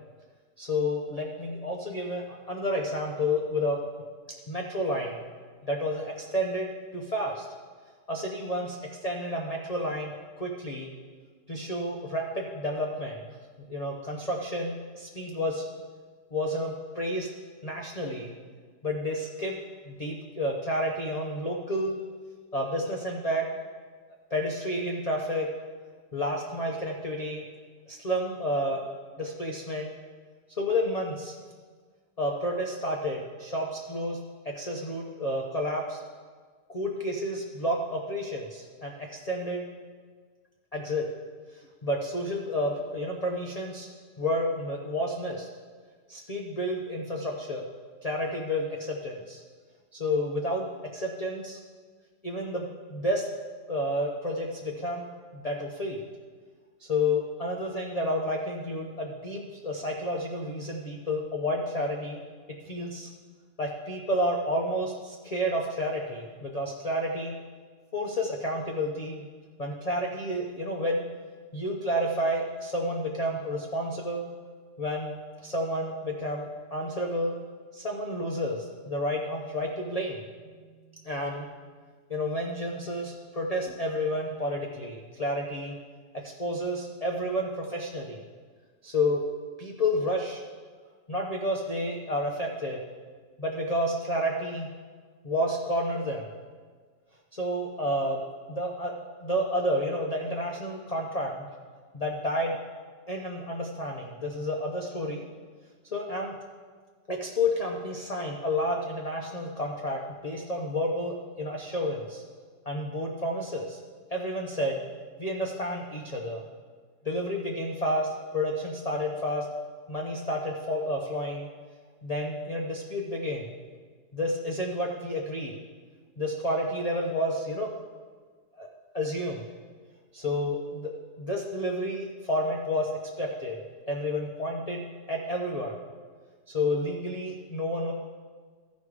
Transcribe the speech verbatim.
So let me also give a, another example with a metro line that was extended too fast. A city once extended a metro line quickly to show rapid development. You know, construction speed was was uh, praised nationally, but they skipped deep uh, clarity on local uh, business impact, pedestrian traffic, last mile connectivity, slum uh, displacement. So within months, uh, protests started, shops closed, access route uh, collapsed, court cases blocked operations and extended exit. But social uh, you know permissions were was missed. Speed built infrastructure, clarity built acceptance. So without acceptance, even the best uh, projects become battlefield. So another thing that I would like to include, a deep uh, psychological reason people avoid clarity. It feels like people are almost scared of clarity because clarity forces accountability. When clarity, you know, when you clarify, someone become responsible. When someone become answerable, someone loses the right right to blame. And you know, vengeances protest everyone politically. Clarity exposes everyone professionally. So people rush not because they are affected, but because clarity was cornered them. So uh, the uh, the other, you know, the international contract that died in an understanding. This is a other story. So an export company signed a large international contract based on verbal, you know, assurance and bold promises. Everyone said, we understand each other. Delivery began fast, production started fast, money started fo- uh, flowing. Then, you know, dispute began. This isn't what we agreed. This quality level was, you know, assumed. So the, this delivery format was expected. Everyone pointed at everyone. So legally, no one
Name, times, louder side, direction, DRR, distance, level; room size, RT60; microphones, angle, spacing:
voice 1, 0.6-3.8 4.5-5.2 5.6-7.5 8.1-10.9 11.5-13.2 13.7-15.7 16.3-17.3 17.6-18.3 18.8-19.6 19.9-22.0 22.5-23.5 24.3-25.5 26.1-27.4 27.9-28.8 29.2-29.9 30.6-31.3 32.2-34.2 34.4-36.0 36.7-39.6 40.7-41.0 41.5-43.9 44.2-45.5 46.1-47.6 48.0-49.4 49.9-51.6 52.2-53.3 53.7-55.1 55.3-56.0 56.8-62.2 62.6-63.1 63.6-67.4 67.9-69.3 69.6-71.0 71.5-74.3 74.8-77.4 77.7-80.3 81.0-81.5 82.1-85.7 86.2-88.2 88.8-89.2 89.6-90.4 91.1-92.8 93.4-94.7 95.2-96.2 97.3-98.2 98.5-98.9 99.2-101.5 101.9-102.5 103.1-105.3 105.9-106.3 107.1-112.2 112.7-113.8 114.1-114.8 115.2-116.4 117.0-119.5 119.9-121.5 122.0-123.5 124.1-125.5 126.2-127.7 128.6-128.7 128.9-129.5 130.1-130.9 131.2-132.9 133.2-133.5 133.9-135.8 136.5-137.9, left 1 dB, 55° left, -1 dB, 0.4 m, -30 dB
13.5 x 5.3 x 4.8 m, 1.5 s
omnidirectional pair, 1.9 m